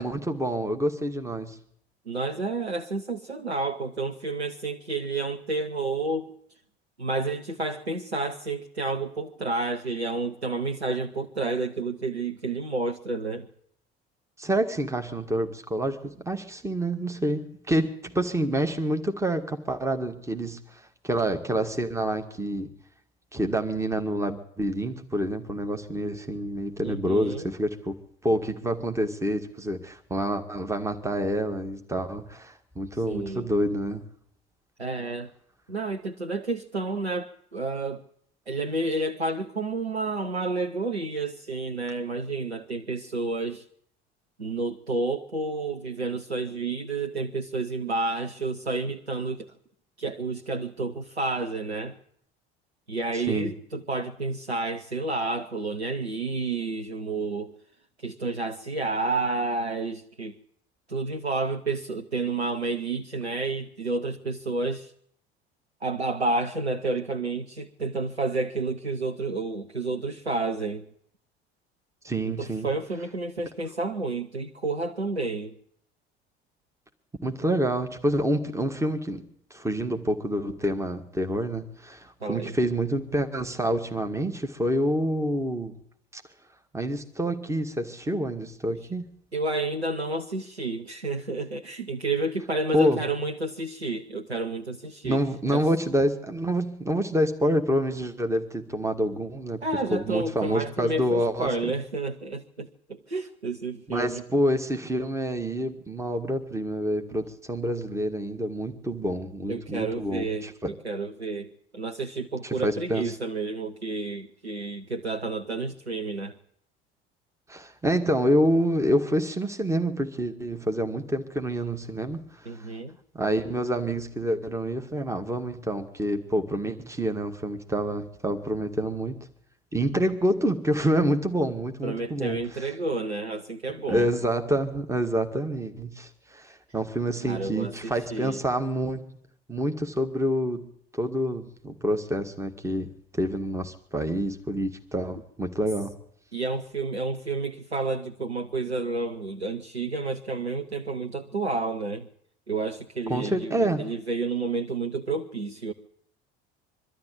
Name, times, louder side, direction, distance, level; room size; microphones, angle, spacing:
voice 1, 0.0-1.6 14.4-20.6 21.0-22.7 23.3-28.0 28.2-34.0 53.3-53.5 72.0-72.7 77.2-79.2 79.5-85.8 86.1-86.2 86.7-89.1 92.7-93.0 95.0-99.6 99.9-101.7 103.9-110.5 112.4-113.1 117.5-122.6 123.1-129.2 129.7-132.4 133.9-139.1 139.5-140.6 140.9-142.9 143.2-145.9 153.1-153.8, right 1 dB, 10° right, 2.0 m, -27 dB
voice 2, 2.1-6.3 7.0-13.5 26.8-27.5 33.1-33.5 34.8-35.3 35.7-38.0 38.5-43.6 44.4-49.5 50.0-52.0 52.9-57.5 58.0-60.4 60.9-64.9 65.8-70.8 72.4-75.6 82.2-82.6 89.3-95.2 95.5-95.7 99.6-104.2 109.5-116.4 122.5-123.0 131.8-134.1 137.2-138.4 146.3-152.1 152.5-155.7, right 3 dB, 90° right, 0.8 m, -30 dB
23.5 x 13.0 x 8.6 m
figure-of-eight pair, 60°, 31 cm